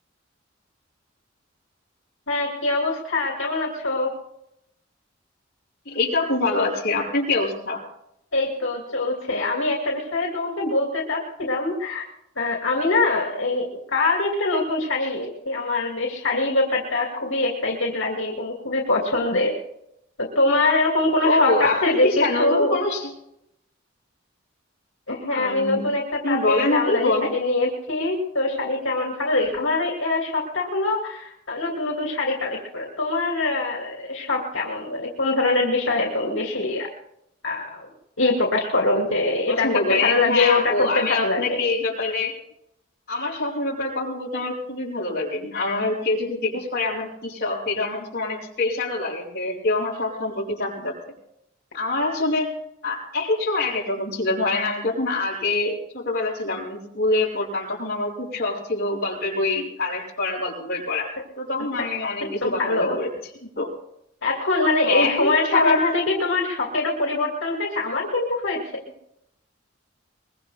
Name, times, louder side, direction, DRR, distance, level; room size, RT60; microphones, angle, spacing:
voice 1, 2.3-4.1 8.3-12.1 12.4-19.5 20.2-22.8 25.1-36.9 37.4-37.9 38.2-41.6 61.8-61.9 62.4-63.0 64.2-68.6, left 2 dB, 85° left, -1 dB, 3.0 m, -23 dB
voice 2, 5.9-7.8 21.2-23.1 25.3-25.9 26.2-27.3 39.5-42.4 43.1-50.9 51.7-52.5 52.8-61.1 61.4-63.1 63.4-63.7 64.8-65.9, left 2 dB, 50° left, -4 dB, 6.0 m, -25 dB
23.5 x 22.5 x 2.2 m, 0.79 s
head